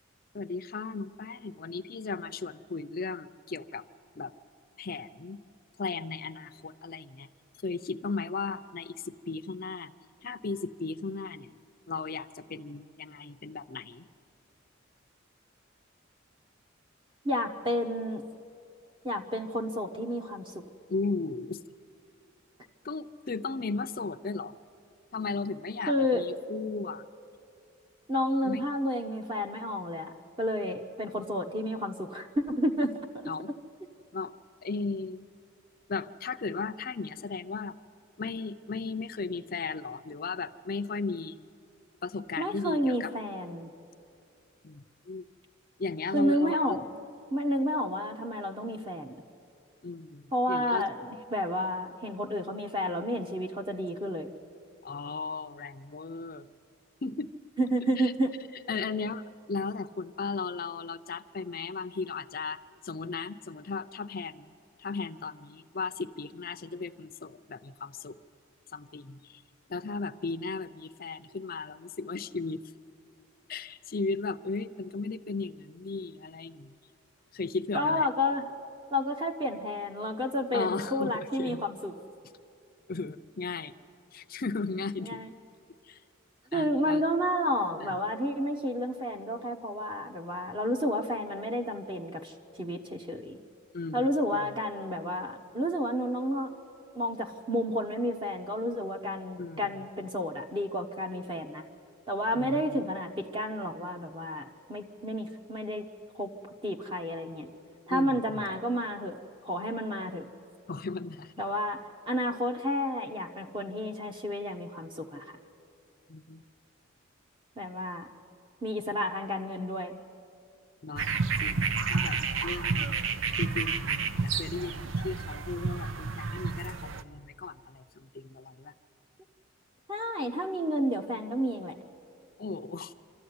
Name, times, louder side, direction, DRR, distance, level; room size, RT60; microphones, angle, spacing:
voice 1, 0.3-3.8 4.1-4.3 4.8-5.4 5.8-7.3 7.6-9.9 10.2-11.5 11.9-14.1 20.9-21.6 22.8-24.6 25.1-27.0 28.4-28.7 33.3-33.5 34.1-34.3 34.6-35.3 35.9-37.8 38.2-41.4 42.0-43.1 44.6-45.2 45.8-46.8 49.8-50.8 54.8-56.5 57.0-57.3 58.0-58.1 58.7-64.5 64.8-68.2 68.7-69.4 69.7-72.6 73.5-76.8 77.3-78.1 80.5-81.6 82.9-83.7 84.1-85.2 85.8-86.0 86.5-87.0 87.8-88.0 93.7-94.5 99.4-99.9 102.3-102.9 107.9-108.4 110.7-111.4 116.1-116.4 120.8-121.1 121.4-122.9 123.3-128.7 132.4-132.9, left 4 dB, 45° left, 9 dB, 0.6 m, -36 dB
voice 2, 17.2-18.2 19.0-20.6 25.9-26.3 28.1-30.1 30.4-33.3 42.4-43.7 46.1-46.9 47.3-49.1 50.3-54.3 57.6-58.3 77.7-78.5 78.9-81.9 85.0-85.3 86.5-92.3 92.6-93.4 93.9-96.5 96.9-101.6 102.1-105.8 106.1-106.3 106.6-107.5 107.9-110.3 111.4-111.8 112.1-115.4 117.6-118.1 118.6-120.0 129.9-131.7, equal, 25° right, 4 dB, 1.1 m, -31 dB
sound 1, 121.0-127.0, right 5 dB, 80° right, 0.7 m, -30 dB
26.0 x 13.5 x 9.6 m, 2.5 s
head